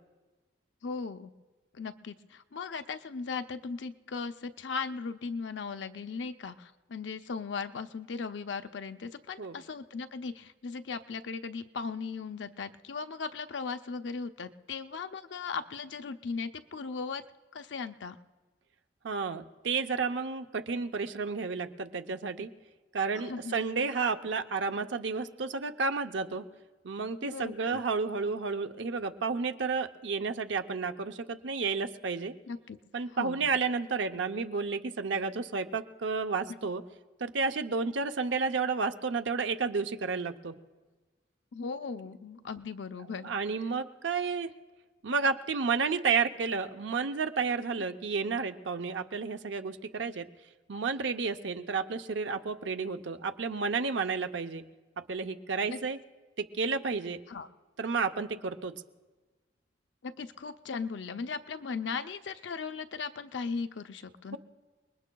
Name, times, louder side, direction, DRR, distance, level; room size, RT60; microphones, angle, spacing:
voice 1, 0.8-1.3 1.7-17.2 17.5-18.2 23.1-23.5 27.2-27.8 32.5-32.8 33.1-33.5 41.5-43.3 55.7-55.8 57.3-57.5 60.0-64.4, left 5 dB, 80° left, 9 dB, 0.6 m, -37 dB
voice 2, 19.0-22.5 22.9-26.5 26.8-32.3 32.9-36.8 37.2-40.6 43.2-44.5 45.0-50.3 50.7-54.7 55.0-56.0 56.4-57.2 57.8-58.8, right 4 dB, 85° right, 8 dB, 0.7 m, -31 dB
30.0 x 20.5 x 2.3 m, 1.3 s
head